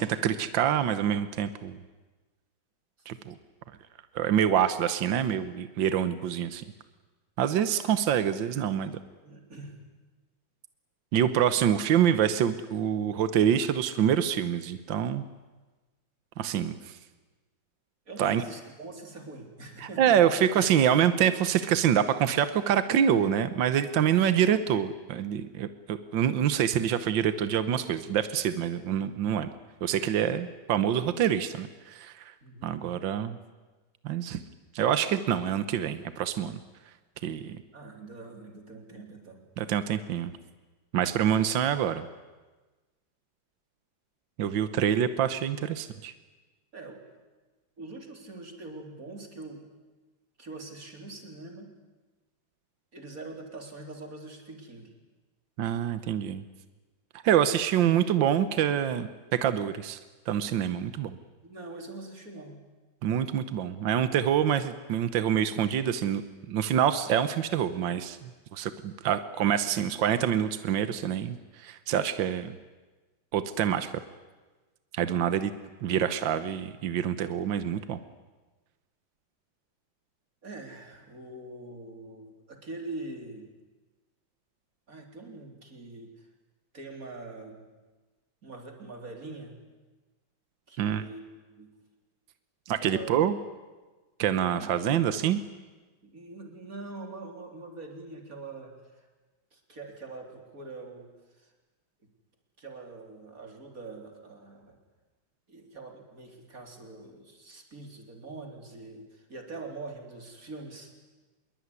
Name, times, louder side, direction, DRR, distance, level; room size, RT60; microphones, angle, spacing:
voice 1, 0.0-1.8 3.1-3.4 4.2-6.6 7.4-8.9 11.1-15.3 16.4-17.0 18.2-18.4 19.8-29.5 29.8-32.3 32.6-33.4 34.0-34.4 34.7-36.6 37.2-37.6 39.6-40.3 40.9-42.1 44.4-46.1 55.6-56.4 57.2-60.0 60.3-61.2 63.0-66.2 66.5-72.5 73.3-74.0 74.9-75.5 75.8-78.0 90.8-91.0 92.7-93.4 94.2-95.4, right 9 dB, 75° right, 12 dB, 1.7 m, -26 dB
voice 2, 9.2-9.8 18.1-20.4 32.4-32.7 37.7-39.4 46.7-47.0 47.8-49.6 50.4-51.7 52.9-54.9 61.4-62.6 80.4-83.5 84.9-86.3 86.7-87.6 88.4-89.6 90.7-91.7 92.8-93.1 94.5-95.2 96.0-99.1 99.5-101.1 101.4-101.5 102.6-104.8 105.5-110.9, right 3 dB, 45° right, 2 dB, 4.2 m, -43 dB
26.0 x 22.0 x 9.7 m, 1.3 s
omnidirectional pair, 2.1 m